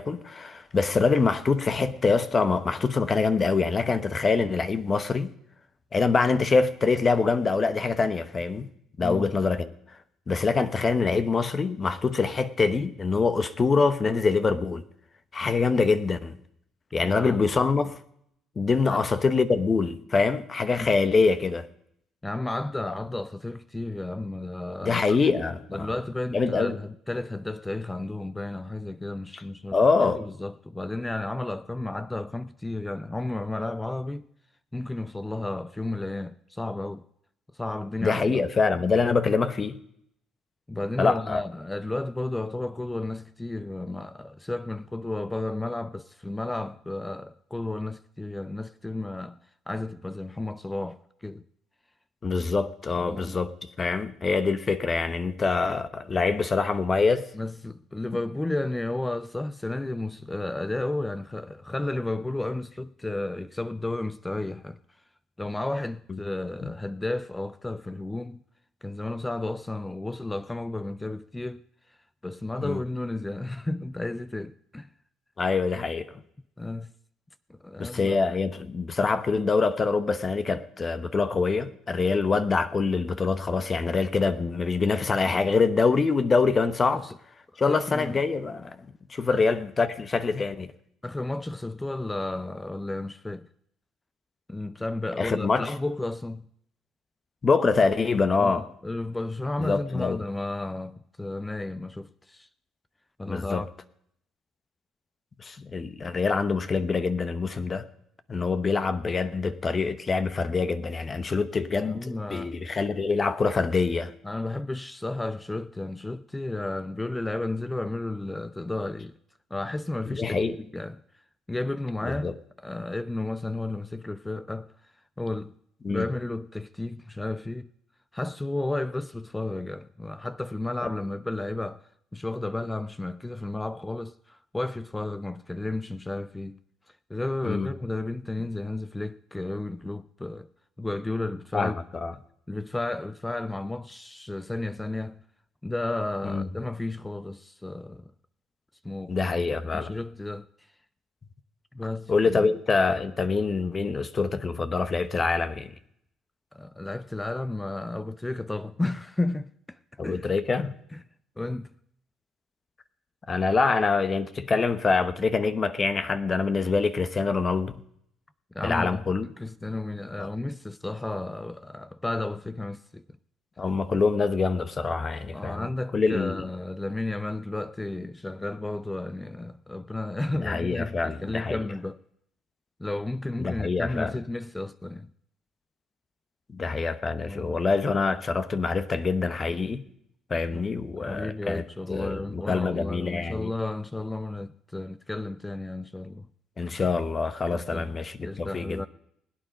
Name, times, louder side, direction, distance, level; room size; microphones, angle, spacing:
voice 1, 0.0-5.3 5.9-8.7 9.0-9.7 10.3-14.8 15.3-16.4 16.9-18.0 18.6-21.7 24.8-25.9 26.3-26.8 29.3-29.4 29.7-30.2 38.0-39.8 41.0-41.4 52.2-57.3 66.1-66.2 66.6-66.7 72.6-72.8 75.4-76.2 77.8-87.1 87.6-88.8 89.1-90.7 95.2-95.7 97.4-98.7 99.6-100.2 103.3-103.6 105.4-107.9 108.3-114.1 120.1-120.6 122.0-122.3 125.8-126.1 130.8-130.9 137.4-137.7 141.5-142.1 146.2-146.5 149.1-149.9 152.1-155.7 160.0-160.7 163.3-167.7 168.6-169.3 170.2-170.3 173.6-175.7 175.9-176.4 180.4-181.6 183.4-184.1 186.5-189.8 190.3-191.6 191.9-193.5 196.6-198.9, left 4 dB, 35° left, 0.9 m, -25 dB
voice 2, 9.0-9.3 17.0-17.4 18.9-19.1 20.8-20.9 22.2-25.0 25.7-34.3 34.7-37.0 37.5-38.5 40.7-49.4 49.7-51.4 52.9-53.4 57.3-64.8 65.4-68.4 68.8-71.6 72.2-74.9 76.6-76.9 77.5-78.2 86.9-87.2 87.7-88.2 89.3-89.4 91.0-93.5 94.5-96.4 98.4-102.5 103.2-103.7 111.8-112.5 114.2-119.1 119.5-121.0 121.5-122.3 122.6-124.7 125.2-125.5 125.9-127.7 128.1-131.8 132.1-136.6 137.1-140.5 140.8-141.8 142.5-145.2 145.6-148.0 148.8-149.1 149.7-150.5 151.7-152.5 156.5-160.2 160.9-161.0 161.4-161.7 168.5-169.1 169.4-173.0 175.3-182.0 182.8-185.1 187.2-187.6 190.5-190.7 191.0-196.3 197.5-198.9, left 2 dB, 15° left, 0.5 m, -33 dB
20.5 x 9.0 x 5.2 m
supercardioid pair, 80°, 0 cm